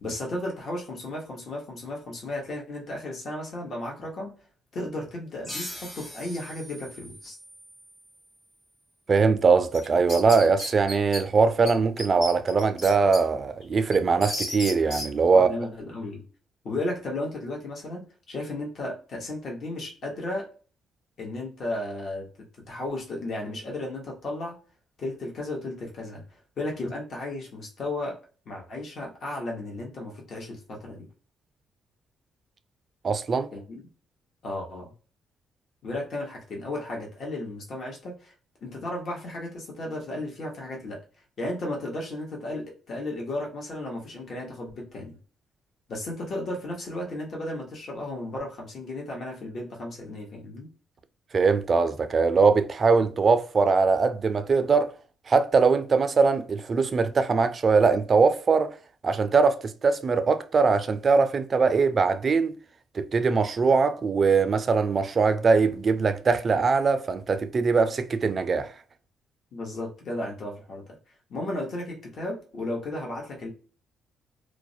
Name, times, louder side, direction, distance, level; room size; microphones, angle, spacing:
voice 1, 0.0-4.3 4.7-7.4 15.3-16.2 16.6-20.5 21.2-24.6 25.0-26.2 26.6-28.2 28.5-31.1 33.5-33.8 34.4-34.9 35.8-38.3 38.6-41.0 41.4-45.2 45.9-50.7 69.5-70.8 71.3-73.5, left 1 dB, 55° left, 1.0 m, -34 dB
sound 1, 5.4-8.7, left 1 dB, 20° left, 0.9 m, -42 dB
voice 2, 9.1-15.5 33.0-33.5 51.3-54.9 55.3-58.8 59.0-62.6 62.9-68.7, right 4 dB, 40° right, 0.3 m, -22 dB
sound 2, 9.7-11.2 11.7-11.8 12.0-13.2 13.6-15.1, left 1 dB, 85° left, 1.3 m, -33 dB
2.4 x 2.0 x 2.6 m
cardioid pair, 90°, 0 cm